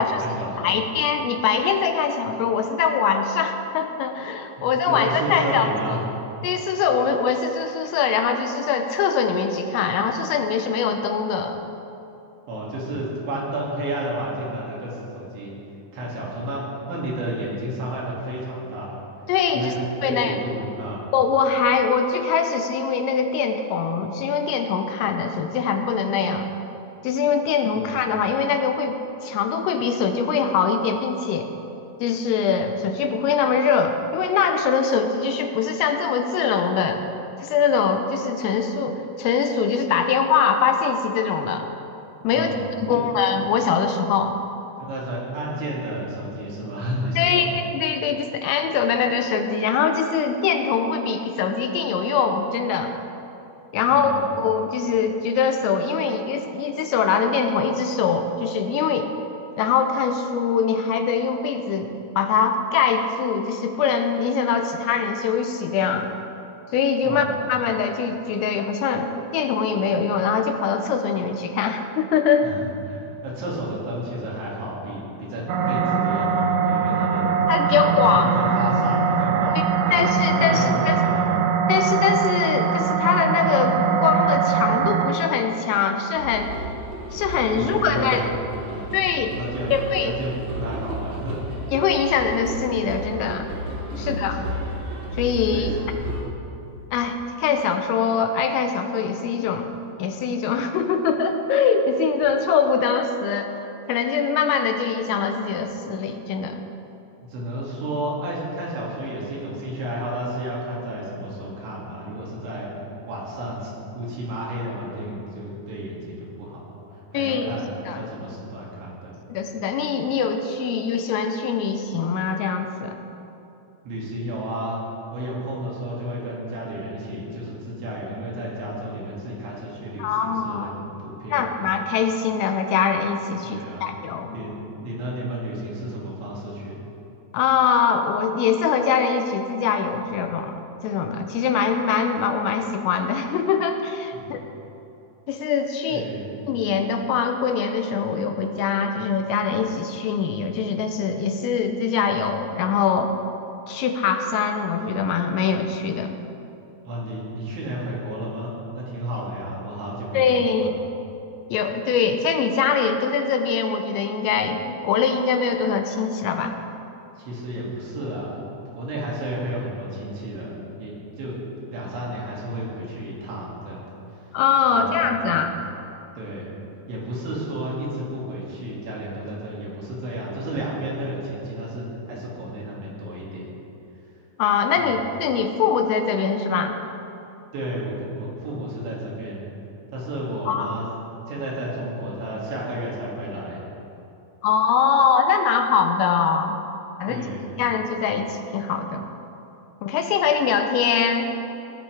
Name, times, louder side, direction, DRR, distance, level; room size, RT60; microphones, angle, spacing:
voice 1, 0.0-0.8 4.6-6.1 12.5-15.6 15.9-19.0 19.5-21.1 27.7-27.8 42.3-42.6 42.9-43.1 44.8-47.5 53.8-54.3 67.0-67.3 72.4-77.3 77.6-81.3 87.6-88.2 88.5-88.8 89.3-89.8 90.0-91.5 94.0-94.7 95.5-96.2 107.2-112.7 113.1-116.8 117.1-119.2 123.8-124.8 125.1-131.6 133.4-134.0 134.3-136.7 144.1-144.3 145.9-146.3 156.8-160.7 167.2-171.4 171.7-173.9 174.7-175.0 175.2-175.5 176.2-176.5 176.9-183.5 184.8-184.9 187.5-189.5 189.9-190.9 191.3-193.6 197.0-197.5, right 1 dB, 65° right, -5 dB, 4.7 m, -31 dB
voice 2, 0.6-6.0 6.4-11.6 19.3-19.7 20.0-20.4 21.1-26.5 27.0-29.0 29.2-31.5 32.0-37.1 37.4-41.7 42.2-42.5 42.9-44.4 47.2-52.9 53.7-54.1 54.4-59.1 59.6-61.9 62.2-66.1 66.7-72.6 77.5-78.4 79.9-81.0 81.7-86.6 87.1-88.2 88.9-89.4 89.7-90.2 91.7-93.5 94.0-94.4 95.1-95.7 96.9-99.7 100.0-103.5 103.9-106.6 117.1-117.5 117.9-118.1 119.3-123.0 130.0-130.7 131.3-134.4 137.3-140.5 140.8-144.4 145.3-146.1 146.5-153.1 153.7-156.1 160.1-160.7 161.5-166.6 174.3-175.5 184.4-186.8 190.5-190.7 194.4-196.6 197.0-197.3 197.6-199.1 199.8-201.3, left 6 dB, 90° left, 6 dB, 3.4 m, -22 dB
sound 1, 75.5-85.1, right 6 dB, 85° right, 2.9 m, -21 dB
sound 2, 86.2-96.2, equal, 35° right, 1.9 m, -32 dB
19.0 x 13.0 x 3.5 m, 2.8 s
omnidirectional pair, 5.9 m